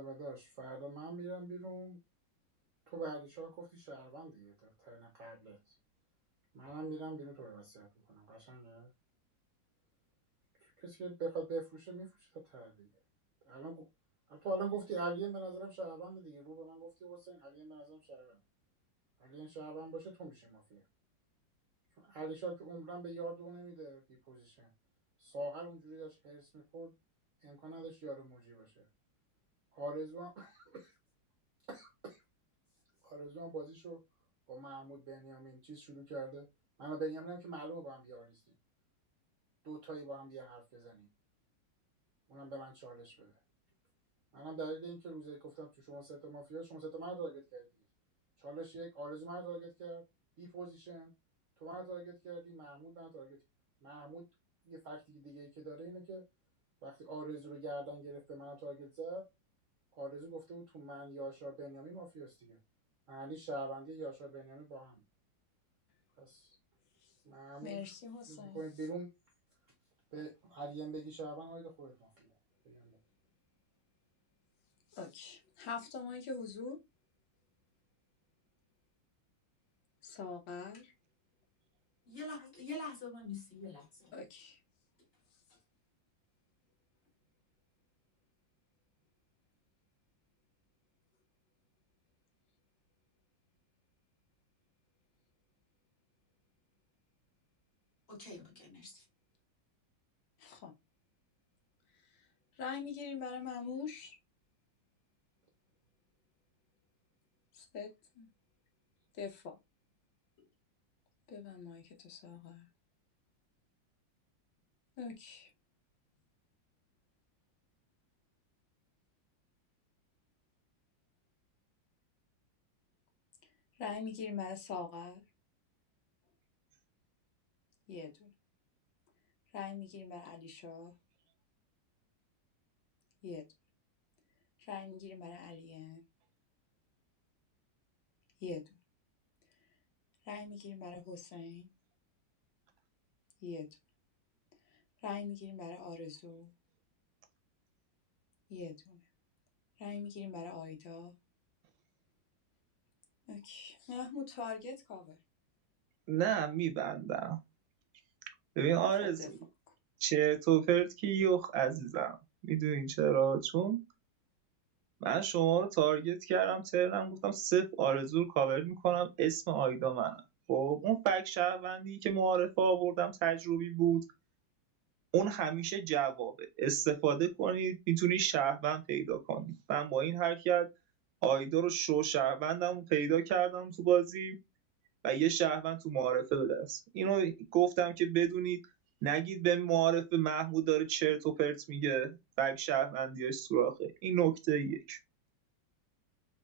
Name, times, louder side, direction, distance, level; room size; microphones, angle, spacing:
voice 1, 0.0-2.0 2.9-5.8 6.5-8.9 10.6-12.9 13.5-13.9 14.3-18.4 19.2-20.8 22.0-24.7 25.2-26.9 27.4-28.8 29.7-31.0 31.7-32.2 33.0-34.0 34.5-36.5 36.8-38.4 39.6-41.1 42.3-43.3 44.3-47.7 48.4-50.0 50.4-51.1 51.6-53.4 53.8-54.2 54.6-56.2 56.8-59.3 59.9-62.6 63.1-65.0 66.2-66.6 67.2-67.8 68.3-69.1 70.1-72.3 72.6-73.0, right 3 dB, 65° right, 0.8 m, -44 dB
voice 2, 67.6-68.6 74.9-76.8 80.0-80.9 84.1-84.6 100.4-100.7 102.1-102.3 102.5-104.1 107.5-108.3 109.1-109.6 111.3-112.7 115.0-115.5 123.8-125.2 127.9-128.3 129.5-130.9 133.2-133.4 134.6-136.0 138.4-138.8 140.2-141.7 143.4-143.7 145.0-146.5 148.5-149.0 149.8-151.1 153.3-155.2 159.0-159.3, left 5 dB, 75° left, 1.5 m, -43 dB
voice 3, 82.1-84.2 98.1-99.0, left 3 dB, 30° left, 1.7 m, -45 dB
voice 4, 156.1-157.4 158.6-159.3 160.0-162.2 162.5-163.8 165.0-170.2 170.5-174.0 175.1-180.7 181.2-184.4 185.0-188.6 189.0-192.1 192.4-195.0, right 9 dB, 85° right, 1.4 m, -30 dB
4.3 x 2.7 x 2.3 m
omnidirectional pair, 2.1 m